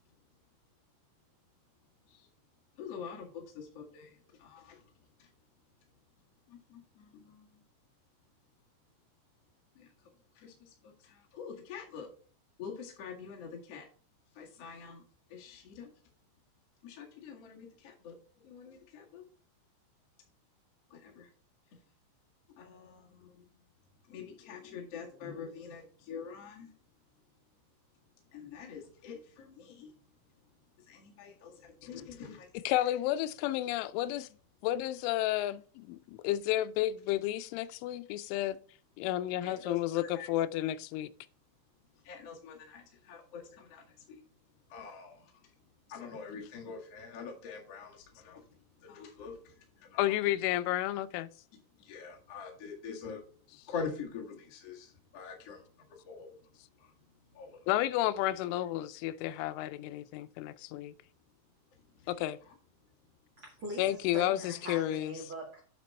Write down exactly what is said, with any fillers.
There's a lot of books this pub day. Um, we got a couple of Christmas books out. Oh, the cat book. We'll Prescribe You Another Cat by Sion Ishida. I'm shocked you didn't want to read the cat book. You didn't want to read the cat book? Whatever. Um, maybe Catch Your Death by Ravina Guron. And that is it for me. Does anybody else have anything they'd like to say? Kelly, what is coming out? What is what is uh? Is there a big release next week? You said um your husband was looking forward to next week. Ant knows more than I do. How what is coming out next week? Um, I don't know everything offhand. I know Dan Brown is coming out with the new book. And, oh, um, you read Dan Brown? Okay. Yeah, uh, there, there's a quite a few good releases. I can't recall all of them. Let me go on Barnes and Noble to see if they're highlighting anything for next week. Okay. Thank you. I was just curious.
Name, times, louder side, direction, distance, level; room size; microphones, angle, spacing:
voice 1, 2.8-4.8 6.5-7.6 9.8-9.9 10.4-12.1 12.6-13.9 14.4-15.0 15.3-15.9 16.8-18.1 18.4-19.2 20.9-21.3 22.5-23.4 24.1-26.7 28.3-29.9 30.8-32.5 39.4-39.8 40.1-40.3 42.0-44.2 44.7-45.4 45.9-48.4 48.8-50.2 51.8-53.2 53.7-55.6 56.0-56.4 56.8-56.9 57.3-57.6 61.9-62.1, left 6 dB, 50° left, 2.0 m, -45 dB
voice 2, 32.7-34.3 34.6-38.6 39.0-41.1 50.0-51.3 57.7-60.9 62.1-62.4 63.8-65.2, left 14 dB, 85° left, 3.0 m, -31 dB
voice 3, 63.4-65.6, right 1 dB, 70° right, 1.2 m, -42 dB
9.1 x 5.2 x 4.3 m
omnidirectional pair, 5.5 m